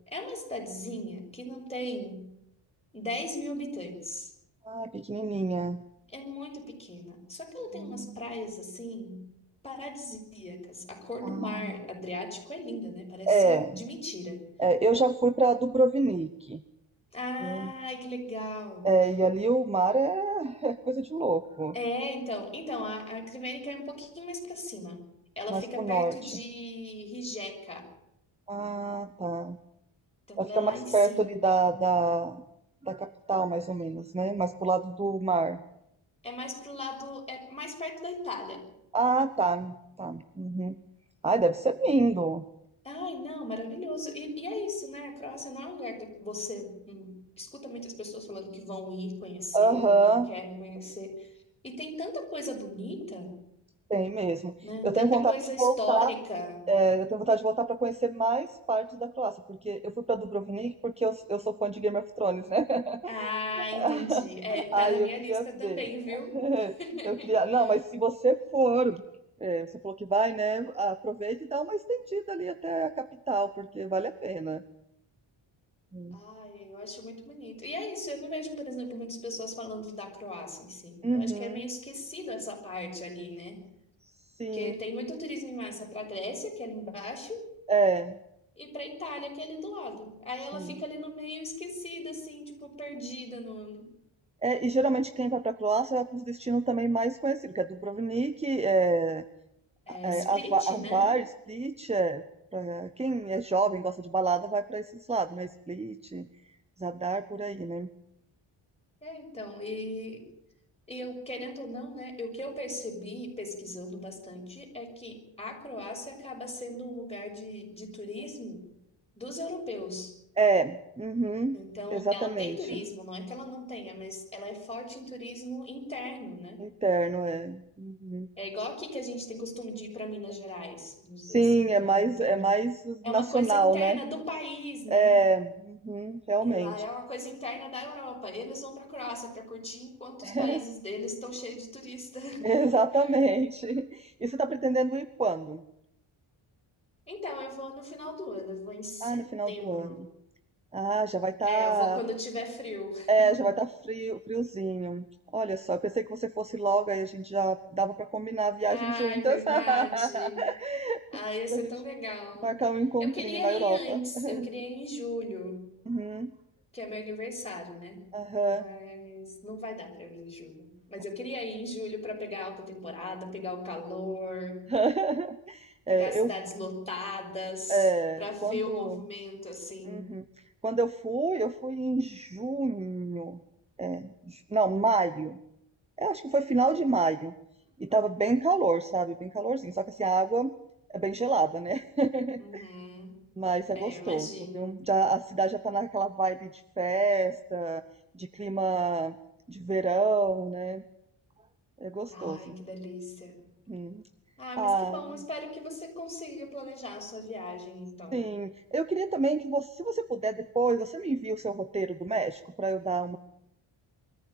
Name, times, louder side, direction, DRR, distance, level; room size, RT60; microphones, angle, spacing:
voice 1, 0.1-2.3 2.9-4.3 6.1-9.3 9.6-14.4 17.1-19.0 21.7-25.0 25.4-27.9 30.3-31.3 36.2-38.6 42.8-51.3 51.6-53.3 54.6-56.7 63.1-66.4 66.8-67.3 76.1-83.6 84.5-87.4 88.6-93.9 99.9-101.1 109.0-110.2 110.9-118.6 119.2-120.1 121.5-126.7 128.4-132.5 133.0-135.1 136.4-142.6 147.1-150.0 151.4-153.5 158.7-160.4 161.1-162.6 163.0-165.7 166.7-168.0 168.4-174.7 175.9-177.8 178.2-180.1 192.4-193.2 193.7-194.8 202.1-203.4 204.4-208.4, left 1 dB, 10° left, 1 dB, 6.4 m, -38 dB
voice 2, 4.6-5.8 7.8-8.2 11.2-11.8 13.3-13.8 14.6-16.6 17.4-17.7 18.8-21.7 25.5-26.3 28.5-29.6 30.4-32.4 32.8-35.6 38.9-40.8 41.2-42.4 49.5-50.3 53.9-54.6 54.8-55.3 55.6-56.1 56.7-63.4 63.7-66.7 67.0-69.0 69.4-74.6 75.9-76.2 81.0-81.7 84.4-84.7 87.7-88.2 90.5-90.8 94.4-99.2 99.9-102.2 102.5-106.3 106.8-107.9 120.4-121.6 121.9-122.6 126.6-128.3 131.2-134.0 134.9-136.7 140.2-140.6 142.4-145.6 149.0-150.1 150.7-152.0 153.1-155.1 155.3-161.0 161.5-161.6 162.4-164.5 165.9-166.3 168.1-168.6 174.7-176.3 177.7-179.0 179.9-180.2 180.6-183.4 183.8-185.4 186.0-187.3 187.8-190.6 190.9-192.7 193.4-194.3 194.5-197.8 198.1-199.1 199.5-200.8 201.8-202.5 203.7-204.0 204.6-205.2 208.1-213.2, right 3 dB, 15° right, 13 dB, 0.8 m, -28 dB
23.0 x 14.5 x 9.1 m, 0.81 s
wide cardioid pair, 105°, 50 cm